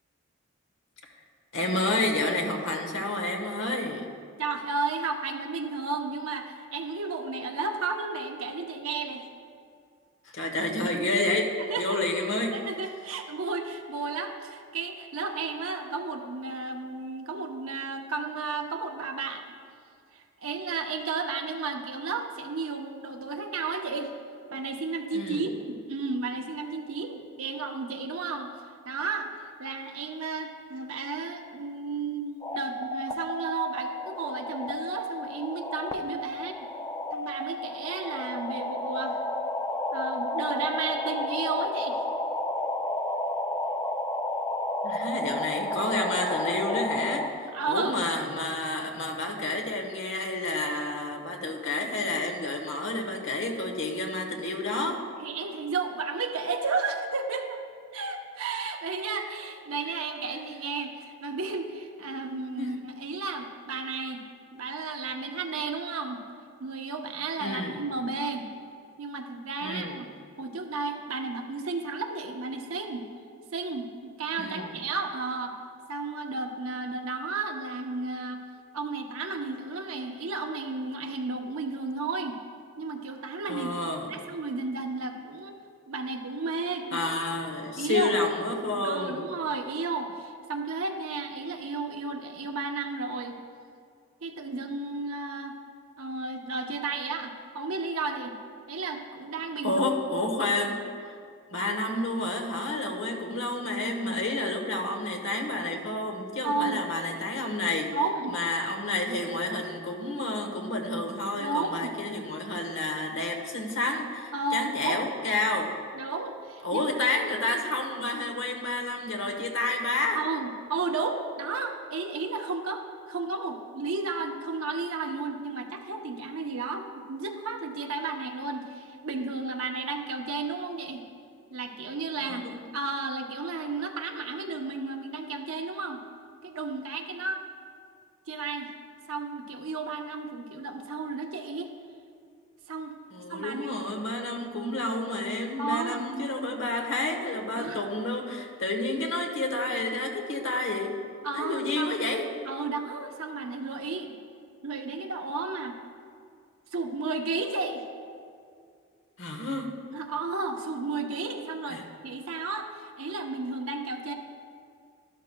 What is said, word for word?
Em ơi, dạo này học hành sao rồi em ơi? Trời ơi, học hành cũng bình thường nhưng mà em có cái vụ này ở lớp hot lắm, để em kể cho chị nghe này. Trời trời trời ghê vậy. Vô liền em ơi. Vui, vui lắm. Cái lớp em á có một à, có một à, con à, có một bà bạn. Em à, em chơi với bạn nhưng mà kiểu lớp sẽ nhiều độ tuổi khác nhau á chị. Bà này sinh năm chín chín. Ừ. Ừ, bà này sinh năm chín chín thì em gọi bằng chị đúng không? Đó, là em à, bà đợt xong rồi bà cứ ngồi bà trầm tư á, xong rồi em mới tám chuyện với bà, xong bà mới kể là về vụ uh, drama tình yêu á chị. À, dạo này có drama tình yêu nữa hả? Ủa ờ mà mà mà bà kể cho em nghe hay là bà tự kể hay là em gợi mở để bà kể cái câu chuyện drama tình yêu đó? thì em thấy dụ bà mới kể chứ. Đây nha, đây nha, em kể chị nghe. Đầu tiên à, ý là bà này bà là làm bên hát đê đúng không, người yêu bà là làm bên Ừ. em bê, nhưng mà thực ra Ừ. hồi trước đây bà này bà cũng xinh xắn lắm chị. Bà này xinh xinh cao Ừ. trắng trẻo, ờ, xong đợt đợt đó là ờ, ông này tán là hình dữ lắm này, ý là ông này ngoại hình đồ cũng bình thường thôi, nhưng mà kiểu tán mà Ờ. hình dữ, xong rồi dần dần là cũng bà này cũng mê, À, siêu yêu. lòng đó phải Ừ không? đúng rồi, yêu. Xong chưa hết nha, ý là yêu yêu yêu ba năm rồi, cái tự dưng ờ, ờ, đòi chia tay á, không biết lý do gì. Ý là cũng đang bình Ủa, thường. ủa khoan, ba năm luôn rồi hả? Là quê cũng lâu mà em, mà ý là lúc đầu ông này tán bà này phải không? Chứ không phải là bà này tán ông này. Đúng Mà ông này thì ngoại hình cũng ờ, cũng bình thường thôi, còn bà đúng. kia thì ngoại hình là đẹp, xinh xắn, Ờ trắng trẻo, đúng cao. đúng. Ủa người Nhưng tán người ta xong ba quen ba năm giờ rồi chia tay bá. ừ ừ đúng đó, ý ý là không có không có một lý do, không nói lý do gì luôn, nhưng mà chắc hết tình cảm hay gì đó, dứt khoát là chia tay bà này luôn. Bình thường là bà này đang kèo trên đúng không chị, là kiểu như là Ừ. ờ, là kiểu là nó tán mãi với đường mình mà mình đang kèo trên đúng không, cái đùng cái cái nó chia tay. Xong kiểu yêu ba năm cũng kiểu đậm sâu rồi đó chị. xong Ừ, xong bà đúng này rồi, ba năm cũng lâu mà em, ba năm ờ chứ đâu phải ba tháng hay là ba tuần đâu. Tự nhiên cái nói chia tay rồi ra cái chia tay vậy. ờ Thấy vô duyên quá xong vậy. ờ đó, xong bà này gợi ý gợi ý đến cái độ mà sụt mười ký chị. Hả? Ờ sụt mười ký, xong rồi nghĩ sao á, ý là bình thường đang kèo trên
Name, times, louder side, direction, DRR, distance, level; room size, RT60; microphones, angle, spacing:
voice 1, 1.5-4.1 10.3-12.5 25.1-25.5 44.8-55.0 62.6-62.8 67.4-67.8 69.6-70.1 74.4-74.7 83.5-84.1 86.9-89.3 99.6-101.1 101.5-107.9 108.3-115.7 116.6-120.2 132.2-132.6 143.1-150.9 151.3-152.3 159.2-159.7 161.7-161.8, left 2 dB, 65° left, 3 dB, 1.1 m, -30 dB
voice 2, 4.4-9.3 11.7-12.0 12.5-19.4 20.1-24.1 24.5-28.5 28.9-29.3 29.6-36.7 37.1-39.2 39.9-42.0 47.5-48.0 54.4-54.6 55.2-57.6 57.9-64.2 64.5-66.2 66.6-68.4 69.0-70.1 70.4-73.0 73.5-75.5 75.9-78.4 78.7-82.4 82.8-85.5 85.9-87.1 87.8-88.2 88.8-93.4 94.2-95.5 96.0-98.3 98.7-99.7 106.4-106.8 107.9-108.4 111.4-111.9 114.3-115.1 116.0-116.8 120.1-131.0 131.5-132.4 132.7-136.0 136.4-137.4 138.3-138.7 139.1-141.7 142.7-142.9 143.3-143.7 145.6-146.0 147.5-147.9 151.2-151.9 152.5-154.1 154.6-155.8 156.7-157.8 159.9-164.1, right 4 dB, 80° right, 4 dB, 0.8 m, -33 dB
sound 1, 32.4-47.3, left 1 dB, 15° left, 0.4 m, -31 dB
12.5 x 12.0 x 2.2 m, 2.3 s
head